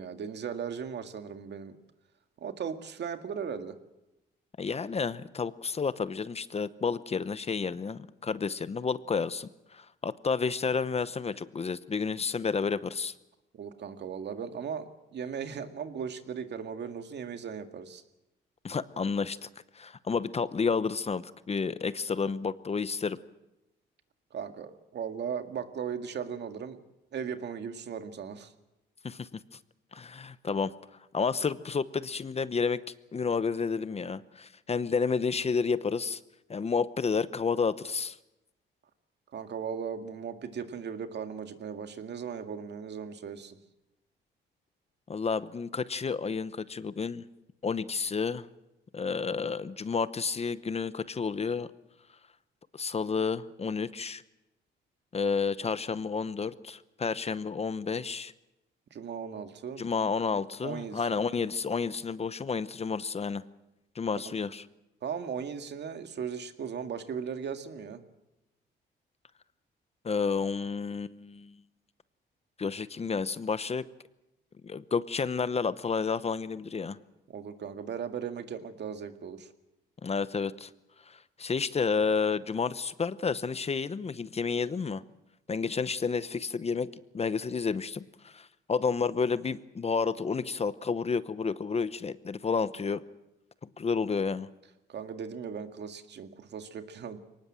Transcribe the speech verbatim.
Ya denize alerjim var sanırım benim. Ama tavuklu süt falan yapılır herhalde. Yani tavuk tava tabii canım, işte balık yerine şey yerine karides yerine balık koyarsın. Hatta vejetaryen bir versiyon var, çok lezzetli. Bir gün sizinle beraber yaparız. Olur kanka vallahi ben ama yemeği yapmam bulaşıkları yıkarım haberin olsun yemeği sen yaparsın. Anlaştık. Ama bir tatlıyı alırsın artık. Bir ekstradan bir baklava isterim. Kanka vallahi baklavayı dışarıdan alırım. Ev yapımı gibi sunarım sana. Tamam. Ama sırf bu sohbet için bile bir yemek günü organize edelim ya. Hem denemediğin şeyleri yaparız. Hem muhabbet eder, kafa dağıtırız. Kanka vallahi bu muhabbet yapınca bile karnım acıkmaya başlıyor. Ne zaman yapalım ya? Ne zaman müsaitsin? Vallahi bugün kaçı? Ayın kaçı bugün? on ikisi. Ee, cumartesi günü kaçı oluyor? Salı on üç. Ee, çarşamba on dört. Perşembe on beş. Cuma on altı. Cuma on altı. Aynen on yedisi. on yedisi. on yedisinde boşum. on yedisi cumartesi aynen. Cumartesi uyar. Tamam on yedisine sözleştik o zaman başka birileri gelsin mi ya? Ee, um, Başka kim gelsin? Başka Gökçenlerler, Atalaylar falan gelebilir ya. Olur kanka beraber yemek yapmak daha zevkli olur. Evet, evet. Şey işte e, cumartesi süper de sen hiç şey yedin mi? Hint yemeği yedin mi? Ben geçen işte Netflix'te bir yemek belgeseli izlemiştim. Adamlar böyle bir baharatı on iki saat kavuruyor kavuruyor kavuruyor, içine etleri falan atıyor. Çok güzel oluyor yani. Kanka dedim ya ben klasikçiyim. Kuru fasulye pilav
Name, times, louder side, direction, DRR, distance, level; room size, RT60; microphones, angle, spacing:
voice 1, 0.0-1.8 2.4-3.7 13.5-18.0 24.3-26.8 27.1-28.5 39.3-43.6 58.9-59.8 60.6-61.2 64.3-64.4 65.0-68.0 77.3-79.5 94.9-97.2, right 7 dB, 60° right, 7 dB, 2.0 m, -37 dB
voice 2, 4.6-13.1 18.6-19.5 19.7-23.2 29.0-29.4 29.9-30.7 31.1-32.8 33.1-36.2 36.5-38.2 45.1-47.2 47.6-48.5 48.9-51.7 52.7-54.2 55.1-58.3 59.8-63.4 63.9-64.6 70.0-71.6 72.6-73.8 74.6-77.0 80.0-80.7 81.1-85.0 85.5-86.9 87.1-93.0 93.6-94.5, left 5 dB, 30° left, 15 dB, 0.9 m, -30 dB
23.0 x 19.0 x 7.7 m, 0.94 s
cardioid pair, 90°, 20 cm